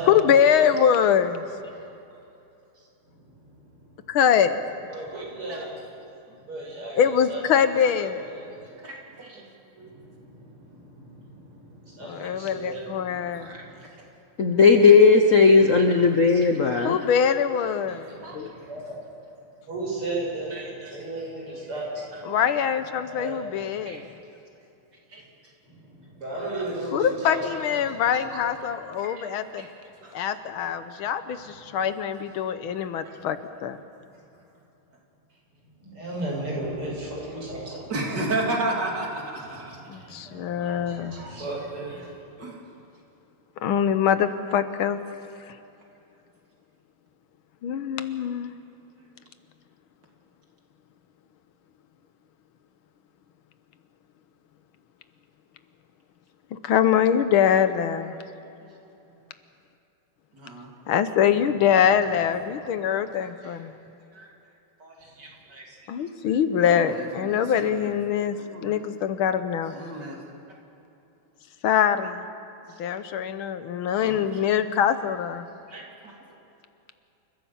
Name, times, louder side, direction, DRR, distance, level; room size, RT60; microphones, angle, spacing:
voice 1, 0.1-1.4 4.1-4.5 7.0-8.2 12.0-13.6 16.8-18.1 22.2-24.1 26.9-29.7 30.1-33.8 39.9-41.2 43.6-45.0 45.5-45.6 47.6-48.5 56.5-58.1 60.9-63.7 65.9-68.4 68.6-69.7 71.6-72.3 72.8-75.5, left 8 dB, 75° left, 11 dB, 1.7 m, -23 dB
voice 2, 3.2-3.5 3.9-4.1 4.9-5.8 6.3-7.4 8.0-8.7 9.7-13.9 14.4-14.6 16.0-16.1 16.9-17.1 17.8-19.0 19.7-22.0 23.1-24.0 25.6-28.0 35.8-37.9 39.5-42.1 65.0-65.1, right 2 dB, 80° right, -4 dB, 7.5 m, -36 dB
voice 3, 5.1-5.9 7.5-7.6 8.1-8.2 8.8-9.5 12.7-13.0 13.3-13.6 14.8-14.9 16.7-18.4 20.5-21.0 21.5-21.6 21.9-22.3 23.8-24.0 25.1-25.2 26.5-26.7 27.2-27.7 28.3-28.5 29.0-29.7 30.0-30.1 33.0-33.1 36.8-36.9 37.7-39.8 41.1-41.5 41.9-42.1 42.4-42.6 60.3-60.7 63.3-63.7 64.1-64.3 64.8-65.8 66.6-68.0 68.3-68.8 69.6-70.2 72.7-72.8 74.0-74.4 75.7-75.9, right 2 dB, 50° right, -1 dB, 3.8 m, -35 dB
voice 4, 14.4-17.0 18.3-18.5, left 4 dB, 50° left, 4 dB, 1.0 m, -16 dB
28.5 x 14.5 x 7.1 m, 2.8 s
omnidirectional pair, 2.4 m